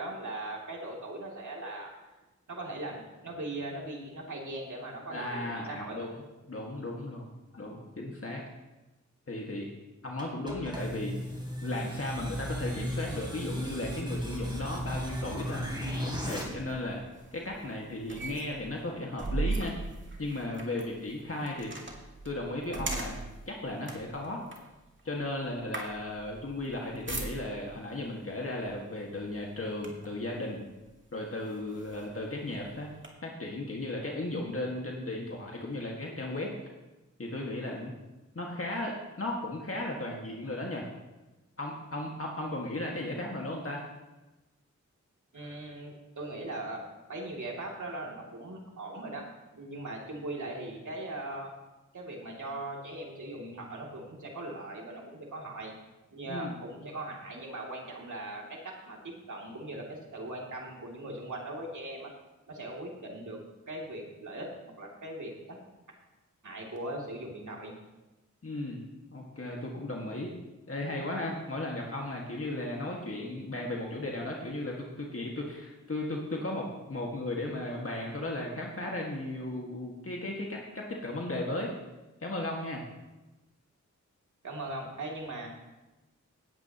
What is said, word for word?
đó là cái độ tuổi nó sẽ là nó có thể là nó ghi nó ghi nó thay gian để mà nó có à, xã hội. Đúng đúng đúng đúng đúng chính xác. Thì thì ông nói cũng đúng như tại vì làm sao mà người ta có thể kiểm soát được, ví dụ như là cái người sử dụng đó bao nhiêu tuổi thôi. Cho nên là cái cách này thì nghe thì nó có vẻ hợp lý nha, nhưng mà về việc triển khai thì tôi đồng ý với ông là chắc là nó sẽ khó. Cho nên là, là chung quy lại thì tôi nghĩ là hồi nãy giờ mình kể ra là về từ nhà trường, từ gia đình, rồi từ từ các nhà phát, phát triển kiểu như là các ứng dụng trên trên điện thoại cũng như là các trang web, thì tôi nghĩ là nó khá nó cũng khá là toàn diện rồi đó nha. Ông ông ông ông còn nghĩ là cái giải pháp nào nữa không ta? Uhm, tôi nghĩ là bấy nhiêu giải pháp đó là nó cũng ổn rồi đó, nhưng mà chung quy lại thì cái uh, cái việc mà cho trẻ em sử dụng điện thoại nó cũng sẽ có lợi và nó cũng sẽ có hại, nhưng ừ. cũng sẽ có hại, nhưng mà quan trọng là cái cách mà tiếp cận cũng như là cái sự quan tâm của những người xung quanh đối với trẻ em á, nó sẽ quyết định được cái việc lợi ích hoặc là cái việc tác hại của sử dụng điện thoại. Ừ, ok, tôi cũng đồng ý. Ê, hay quá ha, mỗi lần gặp ông là kiểu như là nói chuyện bàn về một chủ đề nào đó, kiểu như là tôi tôi kiện tôi tôi tôi tôi có một một người để mà bàn, sau đó là khám phá ra nhiều cái cái cái cách cách tiếp cận vấn đề mới. Cảm ơn ông nha. Cảm ơn ông. Ê, nhưng mà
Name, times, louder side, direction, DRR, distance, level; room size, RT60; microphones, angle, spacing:
voice 1, 0.0-1.9 2.5-6.1 45.3-46.8 47.1-49.2 49.5-51.5 51.9-55.7 56.1-62.1 62.5-63.4 63.7-64.5 64.8-65.6 66.4-67.7 84.4-85.5, right 1 dB, 75° right, -2 dB, 2.8 m, -39 dB
voice 2, 5.1-6.1 6.4-7.3 7.5-8.4 9.3-9.7 10.0-11.2 11.6-15.6 16.0-17.0 17.3-19.8 20.2-21.7 22.2-23.2 23.5-24.4 25.0-30.7 31.1-32.9 33.2-36.5 37.2-37.9 38.4-40.9 41.6-43.8 56.3-56.6 68.4-68.8 69.1-70.4 70.7-81.7 82.2-82.8, left 1 dB, 50° left, -2 dB, 1.9 m, -35 dB
sound 1, 10.2-16.4, equal, 15° right, 3.2 m, -35 dB
sound 2, 14.9-27.8 28.6-28.8 29.2-30.2 30.9-31.0 31.4-33.1, right 3 dB, 40° right, 2.3 m, -40 dB
17.5 x 9.8 x 3.0 m, 1.1 s
wide cardioid pair, 60°, 30 cm